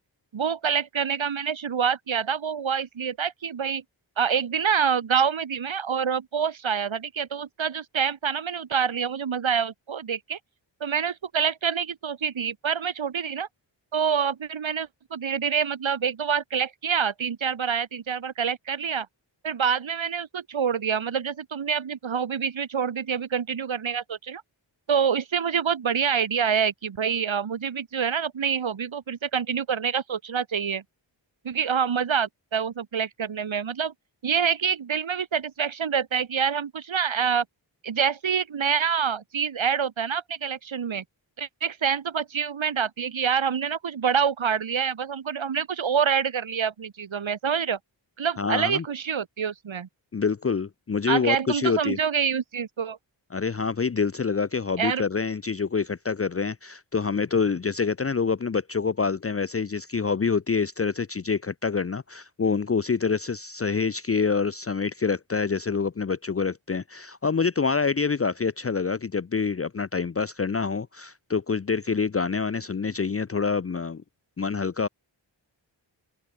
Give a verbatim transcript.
वो कलेक्ट करने का मैंने शुरुआत किया था। वो हुआ इसलिए था कि भाई अ, एक दिन ना गांव में थी मैं, और पोस्ट आया था, ठीक है, तो उसका जो स्टैम्प था ना मैंने उतार लिया, मुझे मजा आया उसको देख के। तो मैंने उसको कलेक्ट करने की सोची थी, पर मैं छोटी थी ना, तो फिर मैंने उसको धीरे धीरे मतलब एक दो बार कलेक्ट किया, तीन चार बार आया, तीन चार बार कलेक्ट कर लिया। फिर बाद में मैंने उसको छोड़ दिया, मतलब जैसे तुमने अपनी हॉबी बीच में छोड़ दी थी, अभी कंटिन्यू करने का सोच रहे हो। तो इससे मुझे बहुत बढ़िया आइडिया आया है कि भाई अ, मुझे भी जो है ना अपनी हॉबी को फिर से कंटिन्यू करने का सोचना चाहिए। क्योंकि हाँ मजा आता है वो सब कलेक्ट करने में, मतलब ये है कि एक दिल में भी सेटिस्फेक्शन रहता है कि यार हम कुछ ना अ, जैसे ही एक नया चीज ऐड होता है ना अपने कलेक्शन में, तो एक सेंस ऑफ अचीवमेंट आती है कि यार हमने ना कुछ बड़ा उखाड़ लिया है, बस हमको हमने कुछ और ऐड कर लिया अपनी चीजों में, समझ रहे हो, मतलब हाँ अलग ही हाँ, खुशी होती है उसमें। बिल्कुल, मुझे भी हाँ बहुत खैर, तुम खुशी तो होती है। समझोगे ही उस चीज को। अरे हाँ भाई, दिल से लगा के हॉबी यार कर रहे हैं, इन चीजों को इकट्ठा कर रहे हैं। तो हमें तो जैसे कहते हैं ना, लोग अपने बच्चों को पालते हैं, वैसे ही जिसकी हॉबी होती है इस तरह से चीजें इकट्ठा करना, वो उनको उसी तरह से सहेज के और समेट के रखता है जैसे लोग अपने बच्चों को रखते हैं। और मुझे तुम्हारा आइडिया भी काफी अच्छा लगा कि जब भी अपना टाइम पास करना हो तो कुछ देर के लिए गाने वाने सुनने चाहिए, थोड़ा म, मन हल्का।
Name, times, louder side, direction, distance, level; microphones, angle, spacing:
voice 1, 0.3-3.8 4.2-10.4 10.8-13.5 13.9-19.1 19.4-24.4 24.9-30.8 31.4-33.9 34.2-37.4 37.8-41.0 41.4-47.8 48.2-49.9 51.1-53.0 54.8-55.0, right 7 dB, 80° right, 3.2 m, -26 dB
voice 2, 48.4-48.8 50.1-52.0 53.3-74.0 74.4-74.9, left 5 dB, 30° left, 0.7 m, -26 dB
wide cardioid pair, 70°, 46 cm